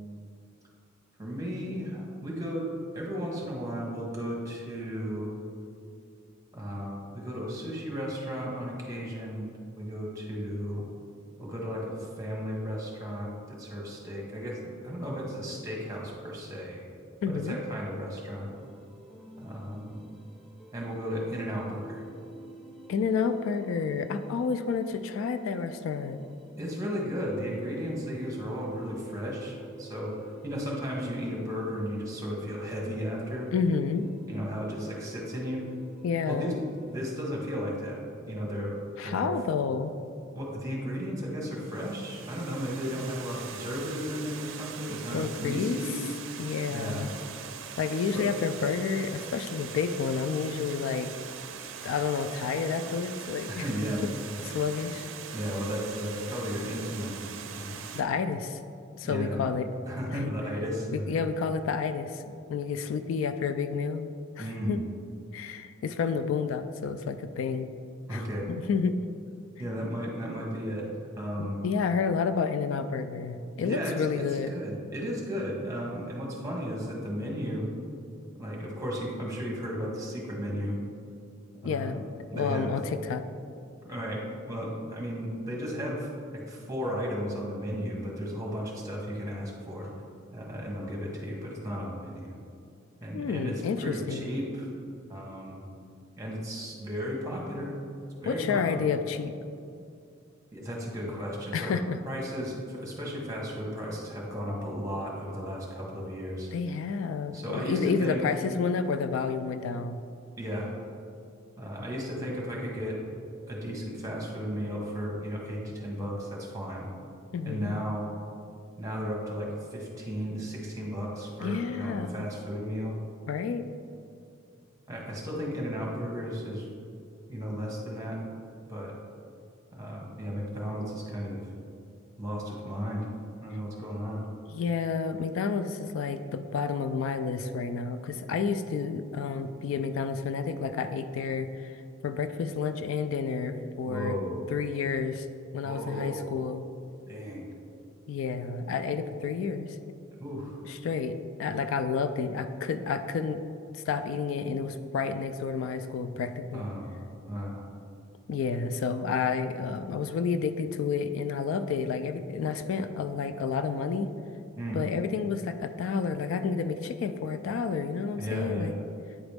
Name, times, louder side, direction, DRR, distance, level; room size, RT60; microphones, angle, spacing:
voice 1, 1.2-2.7 2.9-5.3 6.5-10.9 11.4-16.8 17.3-18.5 19.4-20.1 20.7-22.0 26.6-30.1 30.4-33.5 34.3-35.6 36.2-36.5 36.9-38.0 38.3-38.7 39.0-39.3 40.3-46.0 46.7-47.1 48.1-48.3 53.5-54.0 54.3-54.5 55.3-57.2 57.5-57.8 59.0-59.4 59.9-61.3 64.4-64.8 68.1-68.5 69.6-70.9 71.2-71.6 73.6-77.6 78.4-80.7 81.6-81.9 82.3-82.7 83.8-86.1 86.3-89.9 90.3-92.3 93.0-94.7 95.1-95.6 96.2-97.8 98.2-98.8 100.5-101.7 102.1-106.5 107.3-108.2 110.4-110.8 111.6-113.0 113.5-116.9 117.4-118.1 118.8-122.9 124.9-126.7 127.3-128.2 128.7-128.9 129.7-131.4 132.2-133.1 133.4-134.2 143.8-144.6 145.6-146.4 147.1-147.5 150.2-150.5 156.5-156.9 157.3-157.6 164.5-164.8 168.2-168.8, equal, 15° right, -3 dB, 1.2 m, -34 dB
voice 2, 17.2-17.6 22.9-26.2 33.5-34.1 36.0-36.6 39.0-39.9 45.1-45.8 46.4-47.1 47.8-51.1 51.8-53.6 54.4-55.0 57.9-58.6 59.0-59.7 60.1-60.3 60.9-62.2 62.5-64.8 65.3-67.7 68.1-68.2 68.5-69.0 71.4-74.5 81.6-82.0 82.3-83.2 93.1-94.3 98.3-99.3 101.5-102.0 106.5-110.0 117.3-117.8 121.4-122.3 123.3-123.6 134.5-144.1 144.5-145.3 145.5-146.6 148.1-149.8 150.6-153.4 153.7-156.6 158.3-164.1 164.7-168.7, left 5 dB, 70° left, 11 dB, 0.3 m, -30 dB
sound 1, 18.5-37.0, right 1 dB, 5° left, 0.6 m, -50 dB
Water, 41.5-58.0, right 7 dB, 70° right, 0.5 m, -42 dB
9.0 x 3.9 x 3.4 m, 2.5 s
head